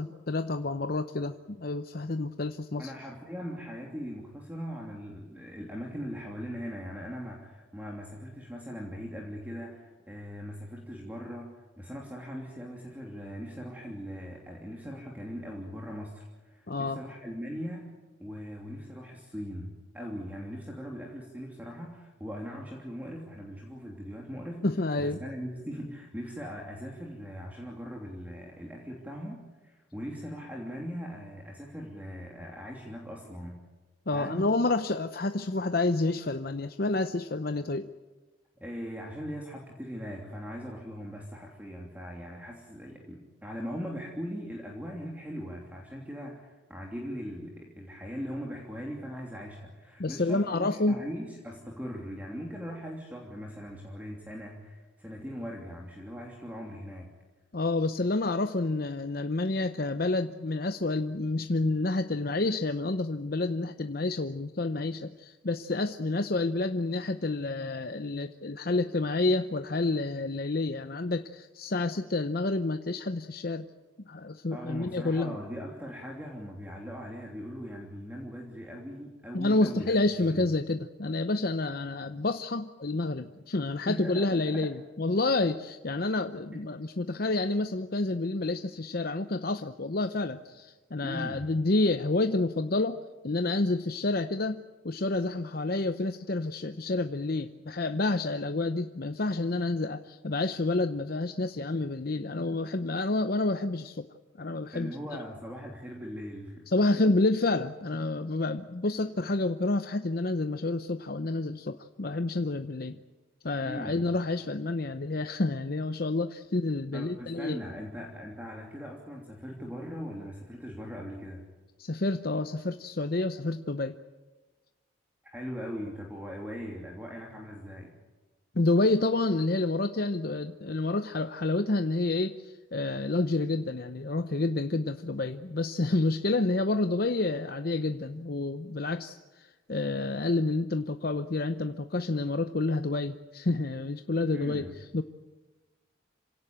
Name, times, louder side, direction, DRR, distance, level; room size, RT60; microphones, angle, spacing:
voice 1, 0.0-2.9 16.7-17.0 24.6-25.2 34.1-37.9 50.0-51.0 57.5-73.7 74.1-75.4 79.3-93.0 93.2-104.1 104.4-105.0 106.7-113.0 113.4-117.6 121.8-123.9 128.5-144.7 144.9-145.0, left 2 dB, 50° left, 9 dB, 0.8 m, -29 dB
voice 2, 2.8-17.9 18.2-24.7 25.0-33.6 34.1-34.5 38.6-57.1 74.5-80.5 83.8-84.7 86.5-86.6 91.0-91.5 104.7-106.6 113.6-114.0 116.9-121.4 125.3-127.9 144.3-144.7, equal, 10° right, -1 dB, 3.0 m, -40 dB
26.5 x 17.5 x 8.8 m, 1.2 s
head